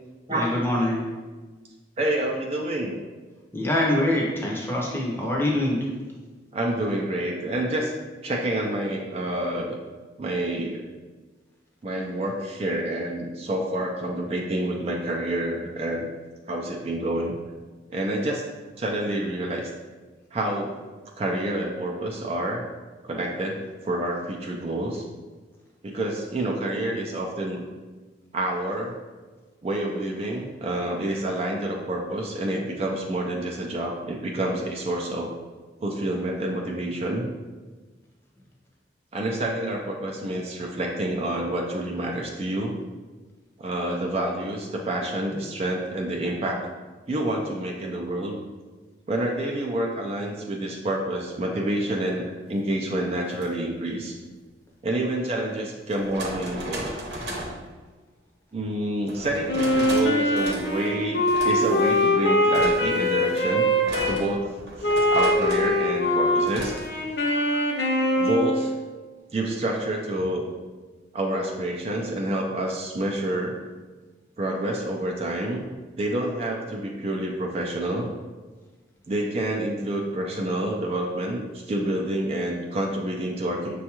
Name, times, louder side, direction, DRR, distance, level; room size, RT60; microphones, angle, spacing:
voice 1, 0.3-1.0 3.5-5.8 67.2-67.6, left 1 dB, 15° left, -2 dB, 0.6 m, -25 dB
voice 2, 2.0-3.0 6.5-7.9 8.2-9.8 10.2-10.8 11.8-16.1 16.5-17.3 17.9-18.4 18.8-19.7 20.3-20.8 21.2-22.6 23.0-23.6 23.8-25.0 25.8-27.6 28.3-28.9 29.6-35.3 35.8-37.3 39.1-42.7 43.6-46.6 47.1-48.4 49.1-54.1 54.8-56.9 58.5-63.7 64.1-64.5 64.8-66.7 68.2-68.7 69.3-70.4 71.1-73.5 74.4-75.7 76.0-78.1 79.1-83.7, right 1 dB, 35° right, -1 dB, 0.4 m, -28 dB
sound 1, 53.3-53.5 55.0-55.1 55.9-57.6 59.1-60.1 60.4-60.9 61.3-62.1 62.5-65.7 66.5-66.9, right 1 dB, 70° right, 0.8 m, -36 dB
Wind instrument woodwind instrument, 59.5-64.2 64.8-68.8, left 1 dB, 65° left, 0.8 m, -22 dB
6.2 x 2.3 x 2.9 m, 1.3 s
head